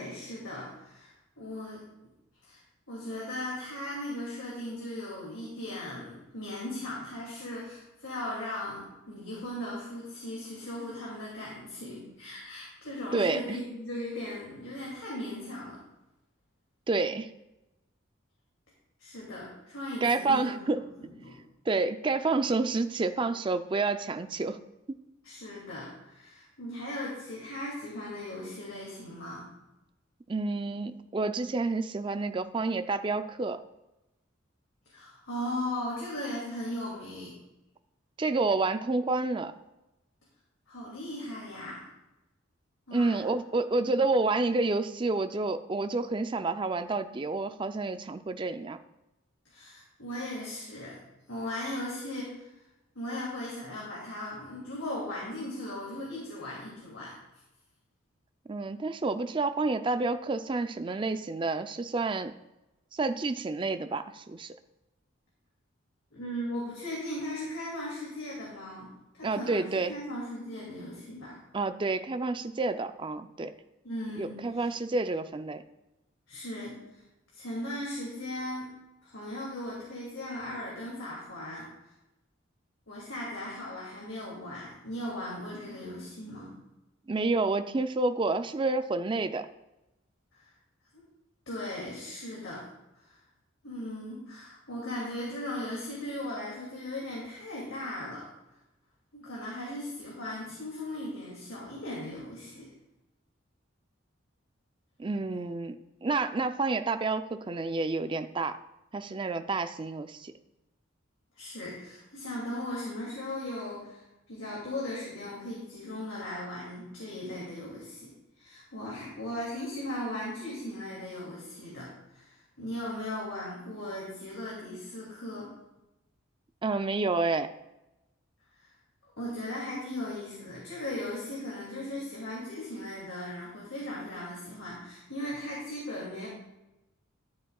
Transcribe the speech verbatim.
对，是的，我我觉得他那个设定就有一点勉强，他是非要让离婚的夫妻去修复他们的感情，这种设对定就有点有点太勉强了。对，是的，双影该放 奇也有很多。对该放手时且放手，不要强求。是的，你还有其他喜欢的游戏类型吗？嗯，我之前很喜欢那个《荒野大镖客》，哦，这个也很有名，这个我玩通关了。好厉害呀！嗯，哇，我我我觉得我玩一个游戏，我就我就很想把它玩到底，我好像有强迫症一样。我也是，我玩游戏，我也会想要把它，如果我玩进去了，我就会一直玩，一直玩。嗯，但是我不知道《荒野大镖客》算什么类型的，是算算剧情类的吧？是不是？嗯，我不确定它是开放世界的吗？它啊，可能是开对对，放世界的游戏吧。啊对，开放世界的啊，对，有嗯，开放世界这个分类。是。前段时间朋友给我推荐了《艾尔登法环》，我下载好了，还没有玩。你有玩过这个游戏吗？没有，我听说过，是不是魂类的？对，是的。嗯，我感觉这种游戏对于我来说就有一点太大了，我可能还是喜欢轻松一点、小一点的游戏。嗯，那那《荒野大镖客》可能也有点大，它是那种大型游戏。是，想等我什么时候有比较多的时间，我可以集中的来玩这一类的游戏。我还我挺喜欢玩剧情类的游戏的。你有没有玩过《极乐迪斯科》？嗯，没有哎。我觉得还挺有意思的。这个游戏可能就是喜欢剧情类的人会非常非常的喜欢，因为它基本没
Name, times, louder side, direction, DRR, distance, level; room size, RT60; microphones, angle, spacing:
voice 1, 0.0-1.8 2.4-2.6 2.9-15.8 19.0-21.4 25.2-29.5 34.9-37.3 40.7-41.8 42.9-43.2 49.5-51.0 51.3-52.5 52.9-57.1 66.1-71.4 73.8-74.7 76.3-77.0 77.3-78.7 79.0-81.7 82.9-86.5 90.3-90.5 91.5-92.7 93.0-93.2 93.6-98.3 99.1-102.7 111.4-114.0 114.3-118.1 118.4-125.5 128.6-128.7 129.0-136.3, left 1 dB, 90° left, -5 dB, 2.5 m, -38 dB
voice 2, 13.1-13.6 16.9-17.3 20.0-20.8 21.7-24.6 30.3-33.6 38.2-39.5 42.9-48.8 58.5-62.3 62.9-64.5 69.2-69.9 71.5-73.5 74.2-75.6 87.1-89.5 105.0-108.6 108.9-110.3 126.6-127.5, right 3 dB, 25° right, 10 dB, 0.4 m, -29 dB
12.0 x 9.5 x 2.3 m, 0.94 s
head